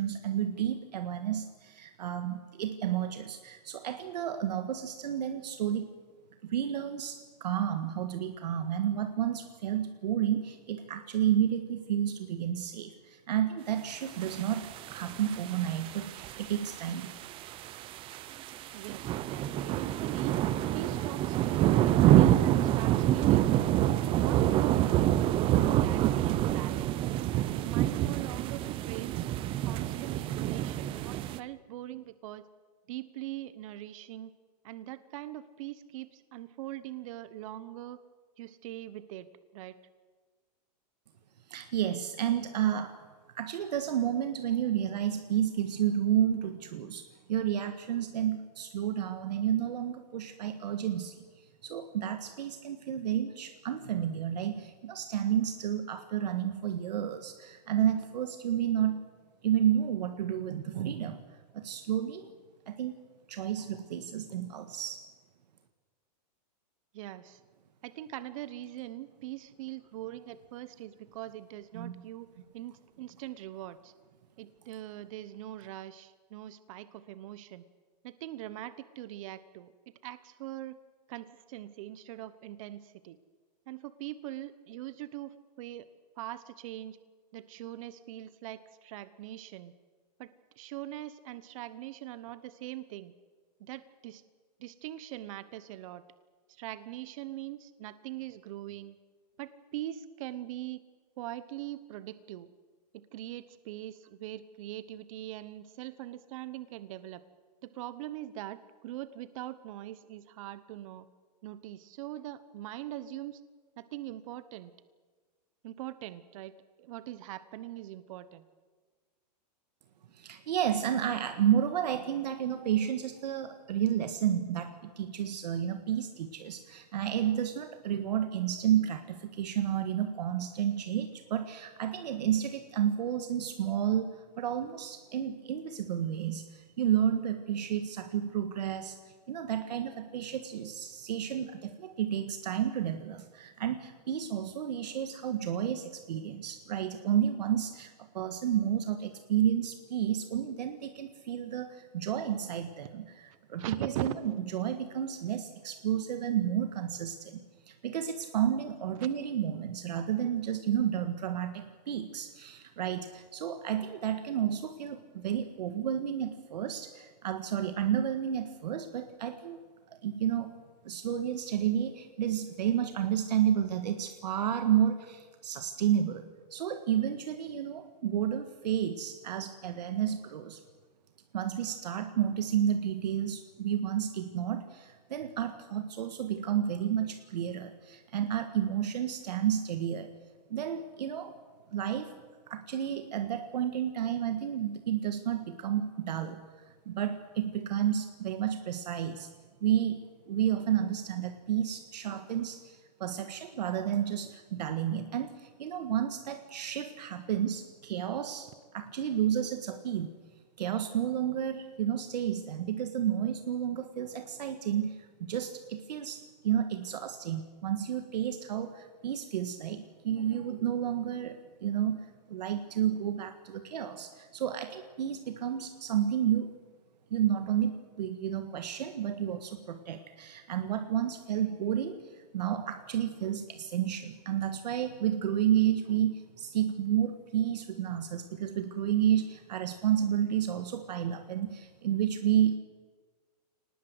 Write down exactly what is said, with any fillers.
and with deep awareness, um, it emerges. So I think the nervous system then slowly relearns calm, how to be calm, and what once felt boring, it actually immediately feels to begin safe. And I think that shift does not happen overnight, but it takes time. Yes, exactly. Maybe he stops fearing and starts feeling. Not perfection, but clarity and balance. His mind no longer craves constant stimulation. What felt boring because deeply nourishing, and that kind of peace keeps unfolding the longer you stay with it, right? Yes, and uh, actually, there's a moment when you realize peace gives you room to choose. Your reactions then slow down and you're no longer pushed by urgency. So, that space can feel very much unfamiliar, like you know, standing still after running for years. And then at first, you may not even know what to do with the freedom, but slowly, I think choice replaces impulse. Yes. I think another reason peace feels boring at first is because it does not give in- instant rewards. It uh, There's no rush, no spike of emotion, nothing dramatic to react to. It acts for consistency instead of intensity. And for people used to fa- fast change, that sureness feels like stagnation. But sureness and stagnation are not the same thing. That dis- distinction matters a lot. Stagnation means nothing is growing, but peace can be quietly productive. It creates space where creativity and self understanding can develop. The problem is that growth without noise is hard to know, notice. So the mind assumes nothing important. Important, right? What is happening is important. Yes, and I moreover I think that you know patience is the real lesson that it teaches. Uh, you know, peace teaches, and it does not reward instant gratification or you know constant change, but I think it instead it unfolds in small but almost in invisible ways. You learn to appreciate subtle progress. You know that kind of appreciation definitely takes time to develop, and peace also reshapes how joy is experienced. Right, only once a person knows how to experience peace, only then they can feel the joy inside them. Because you know, joy becomes less explosive and more consistent because it's found in ordinary moments rather than just you know dra- dramatic peaks, right? So I think that can also feel very overwhelming at first. I'm sorry, underwhelming at first, but I think you know slowly and steadily it is very much understandable that it's far more sustainable. So eventually, you know, boredom fades as awareness grows. Once we start noticing the details we once ignored, then our thoughts also become very much clearer and our emotions stand steadier. Then, you know, life actually at that point in time, I think it does not become dull, but it becomes very much precise. We we often understand that peace sharpens perception rather than just dulling it. And you know, once that shift happens, chaos actually loses its appeal. Chaos no longer, you know, stays then because the noise no longer feels exciting. Just it feels, you know, exhausting. Once you taste how peace feels like, you, you would no longer, you know, like to go back to the chaos. So I think peace becomes something you you not only you know question but you also protect, and what once felt boring now actually feels essential. And that's why with growing age we seek more peace within ourselves, because with growing age our responsibilities also pile up, and in which we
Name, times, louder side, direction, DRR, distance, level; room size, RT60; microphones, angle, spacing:
voice 1, 0.0-5.9 6.4-17.1 41.5-43.0 43.3-47.0 47.3-51.2 51.6-59.0 59.4-61.2 61.5-62.3 62.7-63.0 63.3-65.0 71.7-71.9 120.1-134.1 134.4-139.0 139.3-154.1 154.5-157.4 157.7-169.6 170.0-170.5 170.8-180.6 181.3-190.1 190.5-191.3 191.7-192.1 192.5-196.4 196.8-199.3 199.6-210.1 210.6-215.0 215.3-221.3 221.6-222.0 222.3-226.5 227.1-232.0 232.3-242.6, right 10 dB, 75° right, 7 dB, 1.7 m, -31 dB
sound 1, 14.2-31.4, right 13 dB, 25° right, 0.7 m, -27 dB
voice 2, 18.5-20.4 20.7-23.8 24.2-26.9 27.5-29.3 29.6-32.4 32.9-34.3 34.6-38.0 38.4-39.3 39.5-39.8 66.9-67.4 67.8-72.3 72.5-73.9 74.4-77.6 78.0-80.8 81.1-83.2 83.7-85.9 86.2-87.0 87.3-89.7 90.2-93.1 93.6-94.2 94.6-96.0 96.5-99.0 99.4-100.8 101.2-102.5 102.9-107.2 107.6-111.1 111.4-113.4 113.8-114.7 115.6-116.5 116.8-118.4 153.6-154.1 159.0-159.1, right 14 dB, 50° right, 14 dB, 1.0 m, -42 dB
24.0 x 19.5 x 7.9 m, 1.5 s
hypercardioid pair, 145°, 21 cm